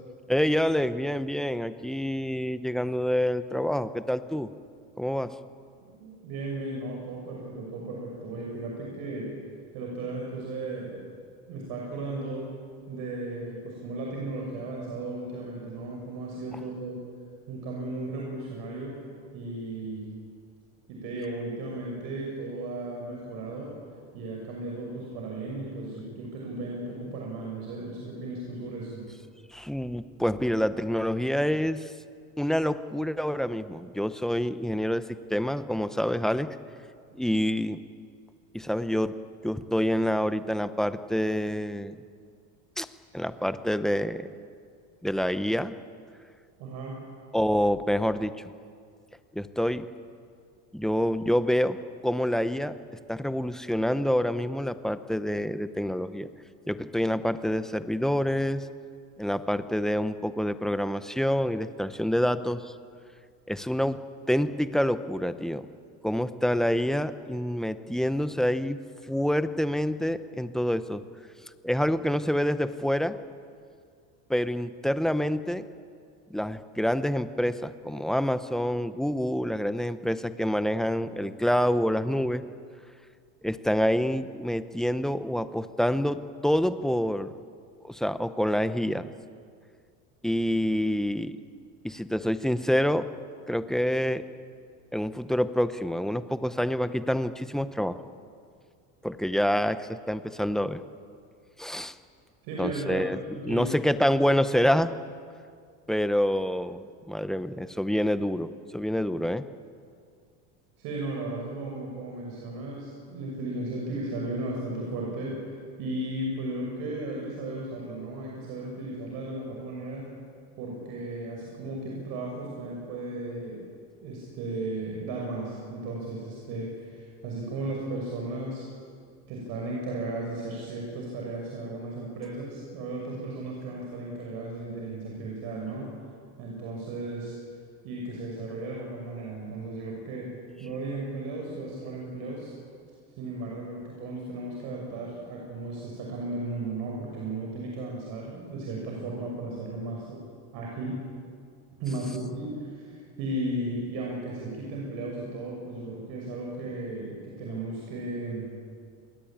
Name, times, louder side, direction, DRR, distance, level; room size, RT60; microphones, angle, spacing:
voice 1, 0.3-4.5 5.0-5.3 29.5-31.9 32.4-35.0 35.3-36.5 37.1-37.8 38.5-39.2 39.4-42.0 42.8-42.9 43.1-44.3 45.0-45.8 47.3-48.3 49.3-49.8 50.7-51.8 52.0-52.7 53.1-56.3 56.7-58.7 59.2-62.7 63.5-64.0 64.3-65.6 66.0-68.8 69.1-71.0 71.6-73.2 74.3-75.6 76.3-82.4 83.4-86.2 86.4-87.3 87.8-89.1 90.2-91.4 91.8-93.1 93.5-94.2 94.9-98.0 99.0-100.8 101.6-101.9 102.6-103.2 103.4-104.9 105.9-109.4, equal, ahead, 11 dB, 0.7 m, -27 dB
voice 2, 5.8-9.3 9.7-11.0 11.5-12.5 12.9-17.0 17.5-19.0 19.3-20.1 20.9-23.7 24.1-29.0 46.6-47.0 102.4-103.7 110.8-115.4 115.8-120.1 120.6-123.6 124.0-128.6 129.3-135.9 136.4-137.4 137.8-140.3 140.6-142.5 143.2-150.2 150.5-151.0 151.8-158.5, right 2 dB, 65° right, -1 dB, 6.4 m, -35 dB
28.5 x 21.0 x 8.8 m, 2.2 s
cardioid pair, 150°, 39 cm